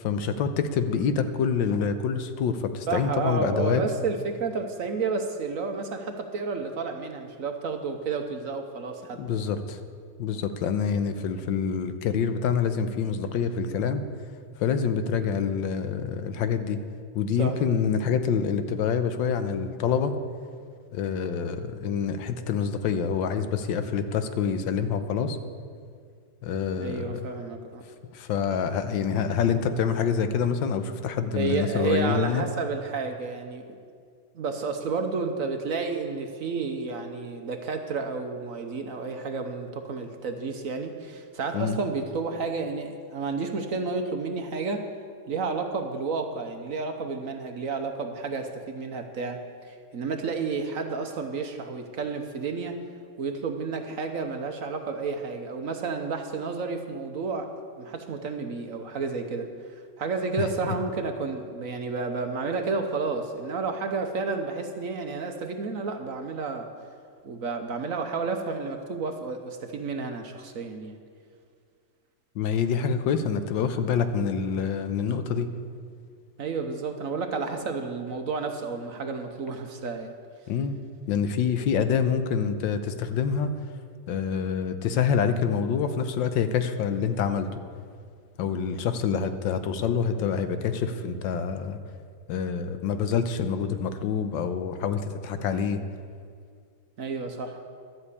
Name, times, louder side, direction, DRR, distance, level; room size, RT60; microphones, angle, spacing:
voice 1, 0.0-3.8 9.1-9.8 10.2-14.0 14.6-16.8 17.1-20.2 20.9-25.4 26.4-27.2 28.1-32.4 41.5-41.8 60.4-60.5 72.3-75.5 80.5-80.8 81.1-83.5 84.1-87.6 88.4-91.8 92.3-95.8, left 6 dB, 90° left, 9 dB, 1.5 m, -26 dB
voice 2, 2.9-9.2 17.4-17.6 26.8-27.8 31.3-33.7 34.3-44.8 45.3-52.8 53.2-57.5 57.8-66.7 67.2-71.0 76.4-80.1 97.0-97.6, right 4 dB, 55° right, 5 dB, 1.1 m, -31 dB
12.0 x 8.0 x 8.3 m, 2.1 s
omnidirectional pair, 2.0 m